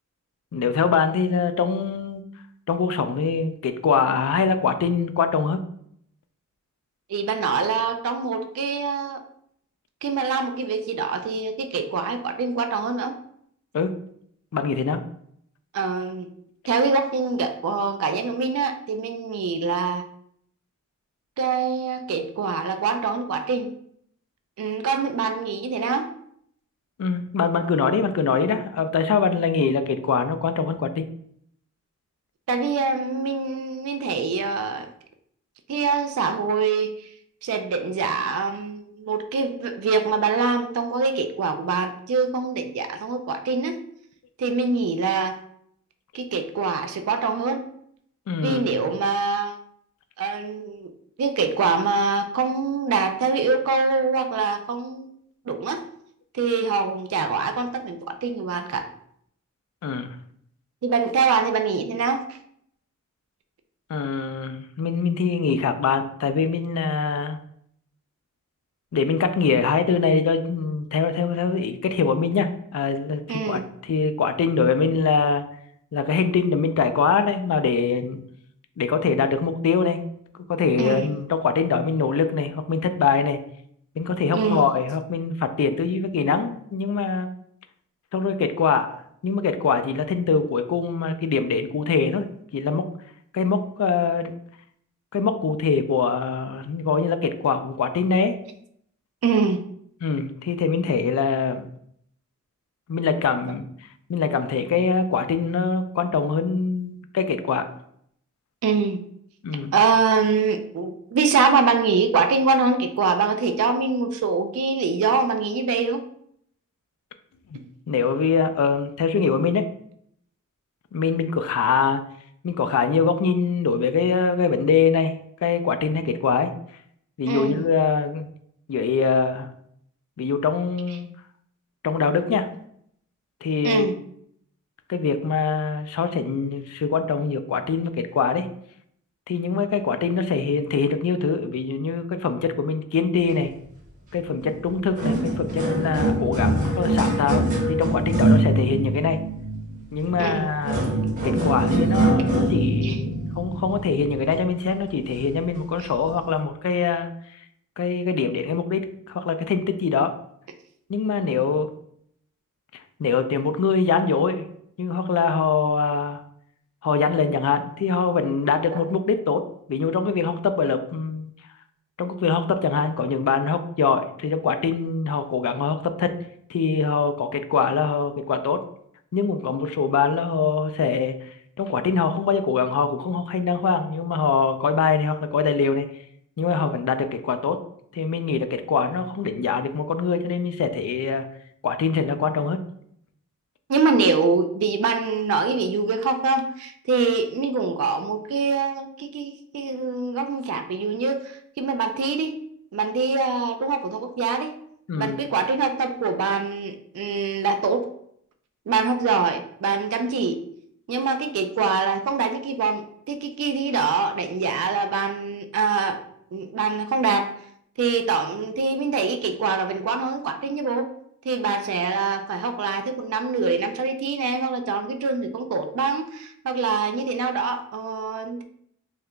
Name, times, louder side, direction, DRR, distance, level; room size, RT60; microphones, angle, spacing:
voice 1, 0.5-2.2 2.7-5.6 13.7-13.9 14.5-15.0 27.0-31.1 48.3-48.7 59.8-60.2 63.9-67.4 68.9-75.4 75.9-78.2 78.8-80.1 80.5-83.4 84.0-87.3 88.1-88.9 89.2-92.3 92.5-92.8 93.3-94.3 95.1-98.3 100.0-101.7 102.9-103.6 104.1-107.7 109.4-109.8 117.5-117.6 117.9-119.7 120.9-122.0 122.4-125.1 125.4-126.5 127.2-128.3 128.7-129.5 130.2-131.1 131.8-132.5 133.4-133.9 134.9-138.5 139.3-143.5 144.1-149.2 149.9-150.8 151.2-157.1 157.8-160.1 160.9-161.7 163.0-164.4 164.8-166.2 166.8-169.4 169.7-171.3 172.0-176.1 176.5-178.6 179.1-181.1 181.6-185.9 186.4-187.6 187.9-191.3 191.6-192.6 204.9-205.2, left 5 dB, 80° left, 10 dB, 0.3 m, -23 dB
voice 2, 7.1-9.2 10.0-13.1 15.7-16.3 16.7-20.0 21.4-23.7 24.6-26.1 27.6-27.7 32.5-34.9 35.7-37.1 37.4-43.8 44.4-45.4 46.1-47.7 48.4-49.6 50.2-50.9 51.2-55.2 55.5-55.8 56.3-58.9 60.8-62.2 73.3-73.7 80.8-81.1 84.3-84.7 99.2-99.6 108.6-109.0 109.7-116.0 127.3-127.7 133.6-133.9 150.2-150.5 152.8-153.0 155.8-155.9 168.7-168.8 193.7-202.3 202.7-204.5 205.0-207.9 208.7-210.4 210.9-216.0 216.3-217.3 217.8-220.9 221.3-228.4, right 4 dB, 80° right, 7 dB, 0.3 m, -24 dB
sound 1, 144.4-144.5 144.8-154.5 155.2-155.3 156.1-156.2, right 1 dB, 35° right, 0.7 m, -23 dB
2.8 x 2.4 x 3.2 m, 0.66 s
head